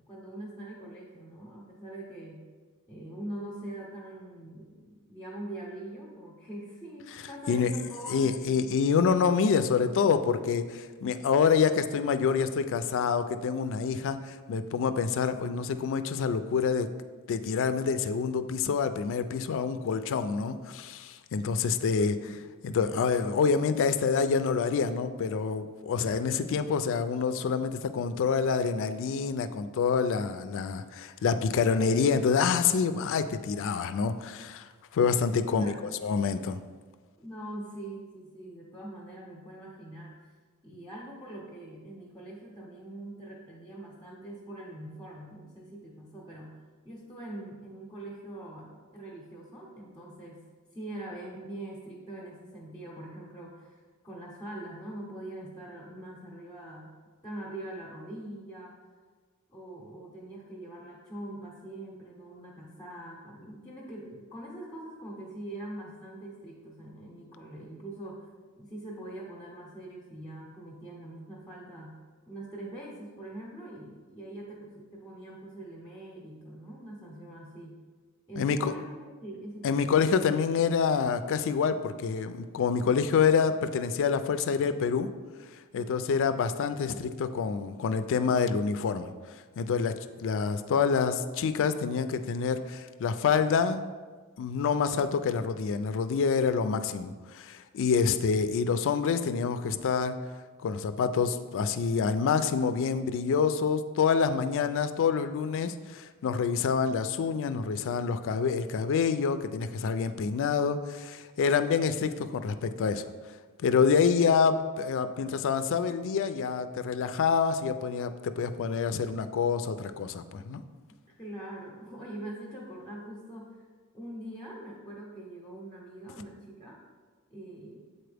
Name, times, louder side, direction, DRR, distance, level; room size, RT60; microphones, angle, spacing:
voice 1, 0.1-2.5 2.9-8.8 21.4-21.7 22.1-22.4 35.5-36.0 37.1-40.2 40.6-50.5 50.7-57.0 57.2-58.8 59.5-68.3 68.6-77.8 78.3-79.9 121.2-123.6 123.9-126.8 127.3-127.9, right 1 dB, 20° left, -4 dB, 0.7 m, -43 dB
voice 2, 8.1-16.9 17.3-22.2 22.6-35.7 36.0-36.6 78.4-78.7 79.6-85.1 85.7-89.1 89.6-93.8 94.4-100.1 100.6-113.0 113.6-120.6, left 6 dB, 60° left, 11 dB, 0.3 m, -27 dB
7.8 x 4.1 x 3.4 m, 1.5 s
head